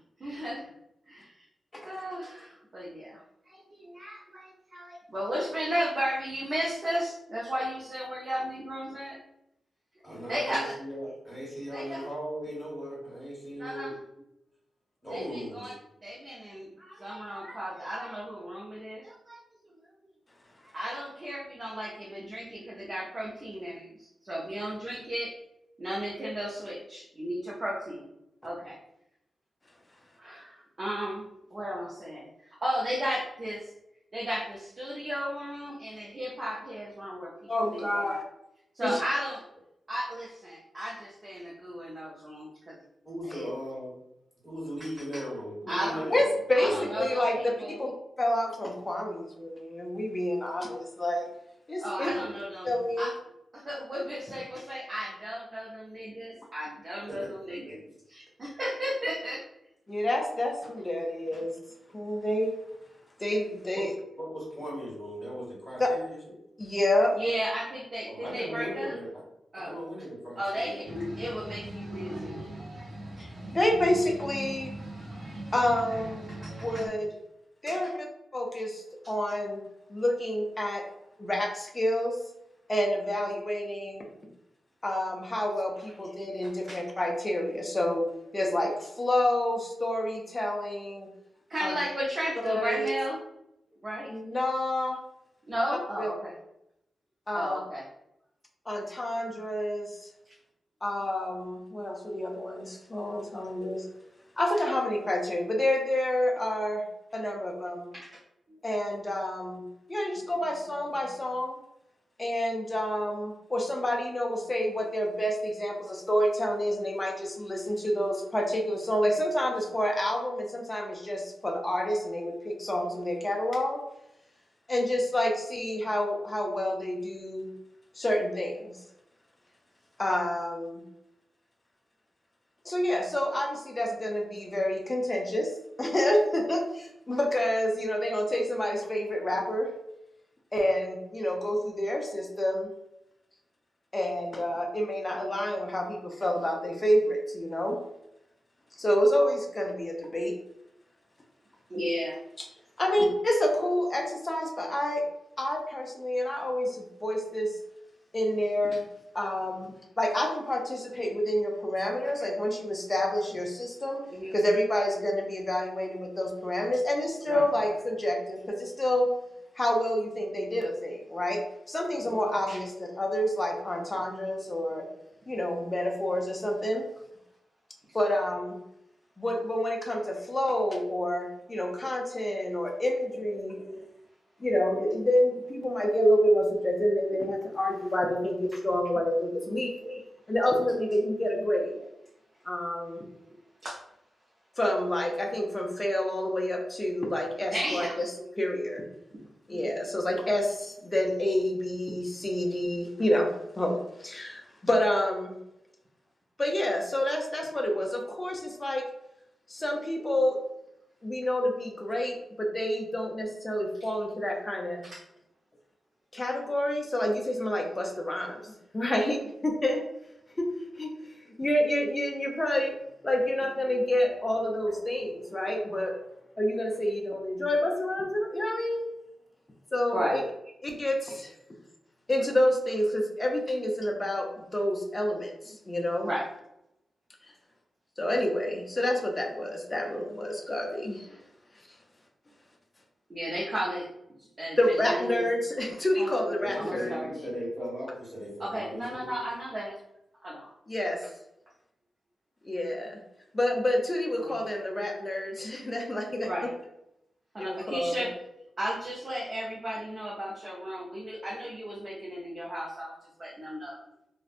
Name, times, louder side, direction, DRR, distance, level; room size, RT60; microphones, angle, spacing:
voice 1, 0.2-0.7 1.1-1.3 1.8-3.2 3.5-9.2 10.3-10.8 11.7-12.0 13.6-13.9 15.1-15.7 16.0-19.4 19.7-19.8 20.7-25.3 25.8-28.1 28.4-28.8 30.2-33.7 34.1-38.2 38.7-39.4 39.9-42.8 43.3-43.4 44.8-45.2 45.7-46.1 46.5-47.8 51.8-52.7 53.0-53.1 53.5-57.8 58.1-59.4 67.2-68.9 69.5-69.8 70.4-70.9 71.2-72.5 76.4-76.8 77.7-77.8 83.3-83.4 86.4-86.8 88.4-88.6 91.5-93.2 93.8-94.1 95.5-96.3 97.3-97.8 107.9-108.2 108.5-108.6 110.2-110.3 151.7-152.2 164.1-164.3 167.3-167.4 172.0-172.6 181.8-181.9 183.3-183.8 184.7-184.8 185.4-185.5 187.1-187.5 189.8-190.0 193.6-193.7 197.1-197.2 197.5-197.9 214.8-215.0 229.9-230.2 236.0-236.3 243.1-243.9 244.4-245.2 246.0-247.2 248.4-249.7 250.2-250.5 254.2-254.4 256.2-256.5 257.3-258.1 258.6-262.9 263.2-263.8, equal, 40° right, -5 dB, 0.5 m, -35 dB
voice 2, 10.0-13.9 15.0-15.7 43.0-43.9 44.4-46.2 46.6-47.0 52.0-52.4 57.1-57.3 63.7-63.8 64.1-66.2 68.0-69.2 69.5-70.9 246.4-249.2, equal, 5° left, -6 dB, 1.4 m, -38 dB
voice 3, 37.5-38.2 38.8-39.0 46.1-47.9 48.2-51.2 51.7-52.1 52.6-53.1 59.9-61.5 61.9-62.5 63.2-63.9 65.8-65.9 66.6-67.1 73.2-74.8 75.5-76.3 76.5-77.1 77.6-78.1 78.3-79.6 79.9-80.8 81.2-82.2 82.7-84.1 84.8-88.1 88.3-91.1 91.6-91.7 92.4-92.9 94.1-95.0 96.0-96.1 97.3-97.6 98.7-100.1 100.8-103.9 104.4-106.8 107.1-107.9 108.6-109.6 109.9-111.6 112.2-123.8 124.7-127.5 128.0-128.8 130.0-130.8 132.7-135.5 135.8-139.7 140.5-142.7 143.9-147.8 148.8-150.3 152.4-152.5 152.8-155.0 155.4-157.5 158.1-158.8 159.1-164.1 164.3-169.1 169.6-174.8 175.3-176.8 177.9-178.6 179.2-183.6 184.4-189.7 190.3-191.7 192.5-193.0 194.6-198.0 198.4-198.8 199.5-203.3 203.5-205.3 206.4-208.8 209.5-210.4 211.0-214.8 216.1-219.8 220.4-220.5 220.8-220.9 221.4-222.7 223.0-225.9 226.4-228.9 229.7-230.2 230.6-231.3 232.1-236.1 238.0-241.2 244.6-246.9 250.7-251.0 252.4-253.0 253.3-256.5 257.4-258.0, left 1 dB, 25° left, 1 dB, 0.4 m, -28 dB
sound 1, 70.8-76.9, right 1 dB, 90° right, 0.6 m, -39 dB
2.5 x 2.1 x 2.4 m, 0.83 s
wide cardioid pair, 95°, 0 cm